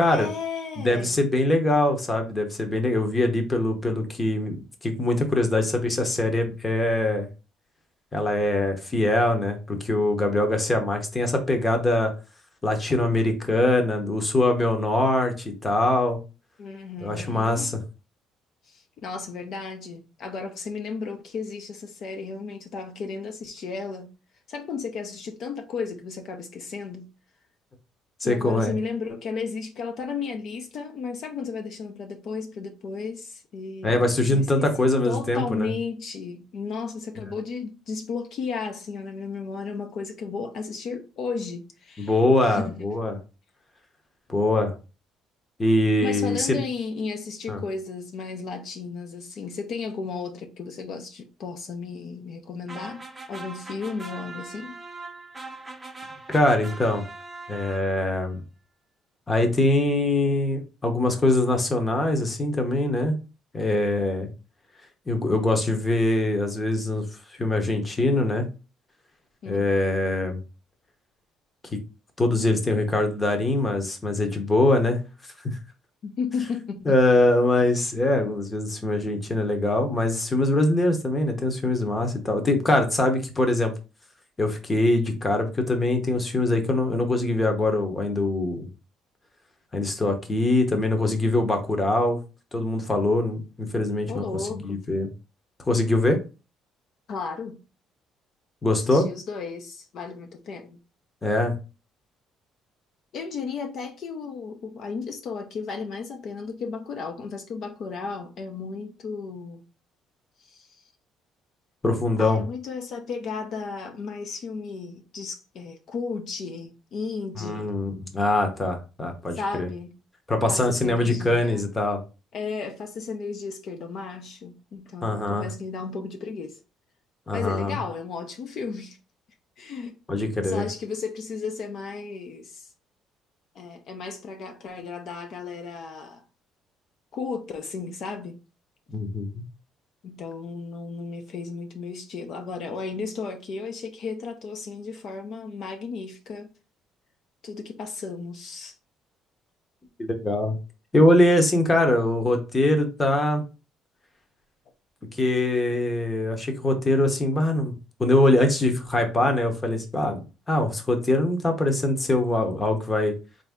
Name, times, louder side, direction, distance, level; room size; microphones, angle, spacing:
voice 1, 0.1-1.2 16.6-17.7 18.6-24.1 24.5-27.1 28.2-34.0 34.3-42.9 46.0-54.8 69.4-69.7 76.0-77.1 94.1-94.9 97.1-97.6 98.7-100.8 103.1-109.6 110.4-110.8 112.2-117.8 119.4-119.9 120.5-121.6 122.3-126.6 127.3-129.0 129.6-129.9 130.4-132.7 133.5-136.2 137.1-138.3 140.0-146.5 147.4-148.8, left 5 dB, 55° left, 0.6 m, -34 dB
voice 2, 0.8-7.3 8.1-12.1 12.6-16.2 17.0-17.8 28.2-28.7 33.8-35.7 42.0-43.2 44.3-44.7 45.6-46.6 47.5-47.6 56.3-57.1 57.5-58.4 59.3-63.1 63.5-64.3 65.1-67.0 67.4-68.5 69.5-70.4 71.7-71.8 72.2-75.0 75.4-75.6 76.9-83.7 84.4-88.7 89.7-92.2 92.5-94.2 94.5-95.1 95.7-96.2 98.6-99.1 101.2-101.6 111.8-112.4 117.4-119.7 120.3-122.0 125.0-125.5 127.3-127.7 130.1-130.7 138.9-139.4 150.0-150.6 150.9-153.4 155.1-157.7 158.0-163.1, left 2 dB, 15° left, 0.8 m, -23 dB
sound 1, 52.7-58.2, right 3 dB, 15° right, 0.6 m, -41 dB
4.0 x 2.6 x 3.4 m
cardioid pair, 140°, 0 cm